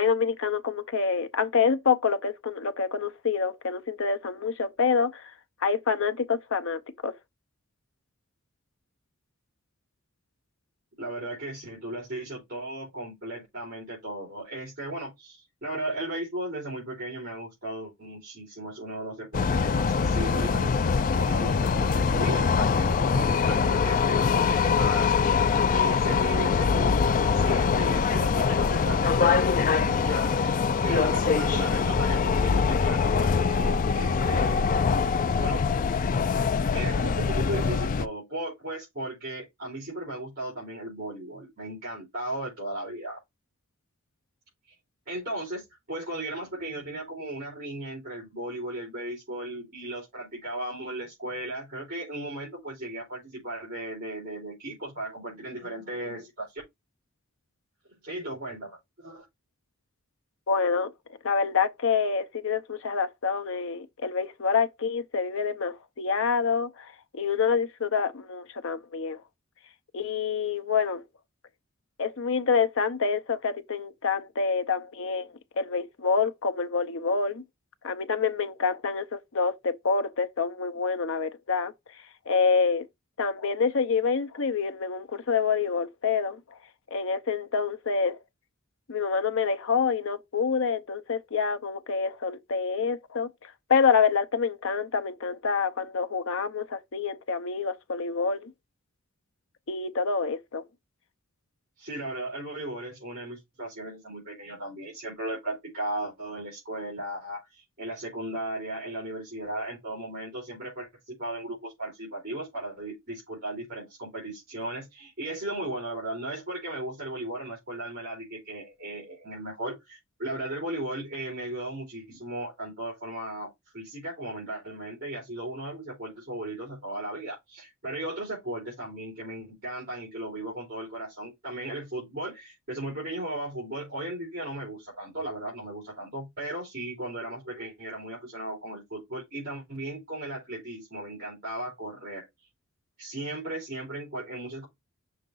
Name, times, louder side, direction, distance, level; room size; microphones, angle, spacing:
voice 1, 0.0-5.3 5.6-7.1 60.5-60.9 61.2-69.2 69.9-71.0 72.0-77.4 77.8-81.7 82.3-82.9 83.2-86.4 86.9-88.2 88.9-98.5 99.7-100.6, left 5 dB, 65° left, 0.8 m, -27 dB
voice 2, 11.0-25.1 25.7-30.5 30.8-34.6 35.3-35.6 36.7-43.2 44.7-44.8 45.1-56.6 57.9-59.2 101.8-142.3 143.0-144.7, right 1 dB, 45° right, 3.9 m, -36 dB
sound 1, 19.3-38.1, left 5 dB, 40° left, 0.4 m, -23 dB
6.5 x 3.7 x 4.0 m
head